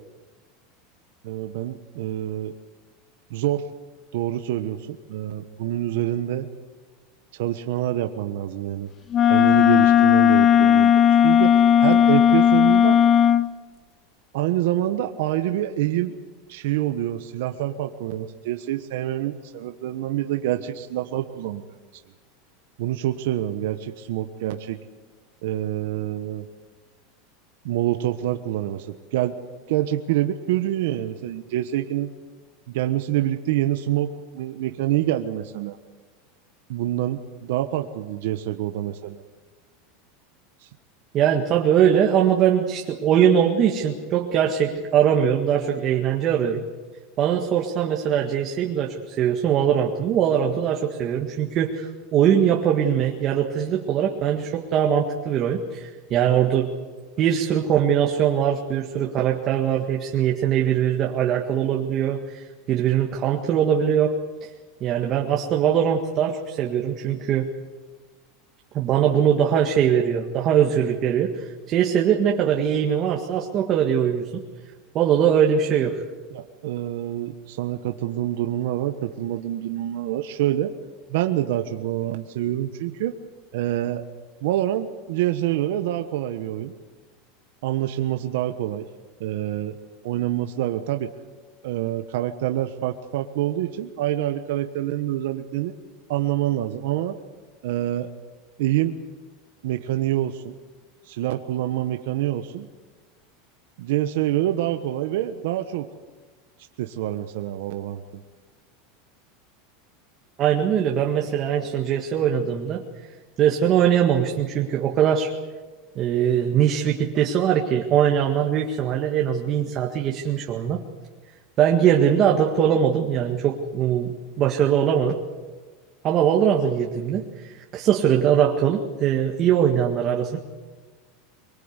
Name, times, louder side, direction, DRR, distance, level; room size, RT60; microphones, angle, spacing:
voice 1, 1.2-2.5 3.3-3.6 4.1-6.5 7.3-8.9 9.3-13.0 14.3-16.1 16.5-21.6 22.8-24.8 25.4-26.5 27.6-29.4 29.7-32.1 32.7-35.8 36.7-39.2 40.6-40.7 76.3-80.7 81.1-83.2 83.5-84.0 84.4-86.7 87.6-88.9 89.2-89.8 90.0-91.1 91.6-95.7 96.1-97.2 97.6-98.1 98.6-99.0 99.6-100.5 101.0-102.7 103.8-105.9 106.8-108.2, right 13 dB, 75° right, 7 dB, 1.3 m, -26 dB
Wind instrument woodwind instrument, 9.1-13.5, left 9 dB, 30° left, 0.7 m, -16 dB
voice 2, 41.1-46.6 47.2-56.7 57.2-64.1 64.4-64.5 64.8-67.5 68.7-74.4 74.9-76.0 110.4-112.8 113.4-115.3 115.9-120.8 121.6-125.2 126.0-130.4, right 9 dB, 35° right, 1 dB, 1.8 m, -21 dB
24.0 x 22.5 x 8.2 m, 1.4 s
supercardioid pair, 145°, 0 cm